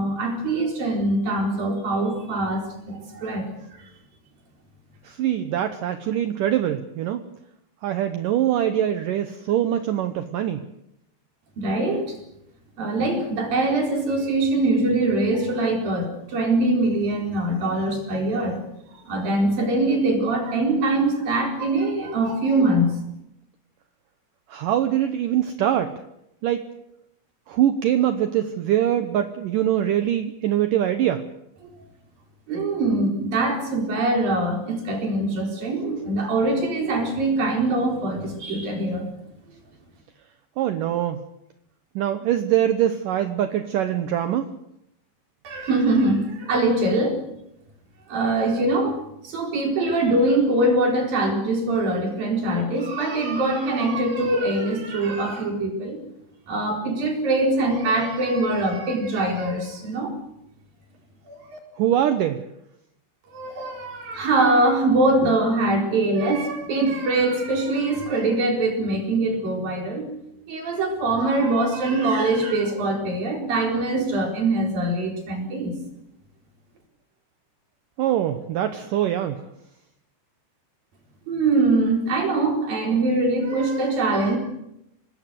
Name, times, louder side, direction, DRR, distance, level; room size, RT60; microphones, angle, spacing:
voice 1, 0.0-3.5 11.6-12.2 12.8-18.6 18.9-23.0 32.5-39.1 45.4-47.2 48.1-49.0 49.2-56.0 56.5-60.1 61.3-61.4 63.3-70.1 70.5-75.7 81.3-84.4, right 2 dB, 50° right, 2 dB, 5.8 m, -23 dB
voice 2, 5.0-7.2 7.8-10.6 24.5-25.9 26.4-26.7 27.5-31.2 40.6-41.2 42.0-44.5 61.8-62.4 78.0-79.4, right 11 dB, 80° right, 9 dB, 1.9 m, -23 dB
25.5 x 19.5 x 7.9 m, 0.82 s
omnidirectional pair, 5.3 m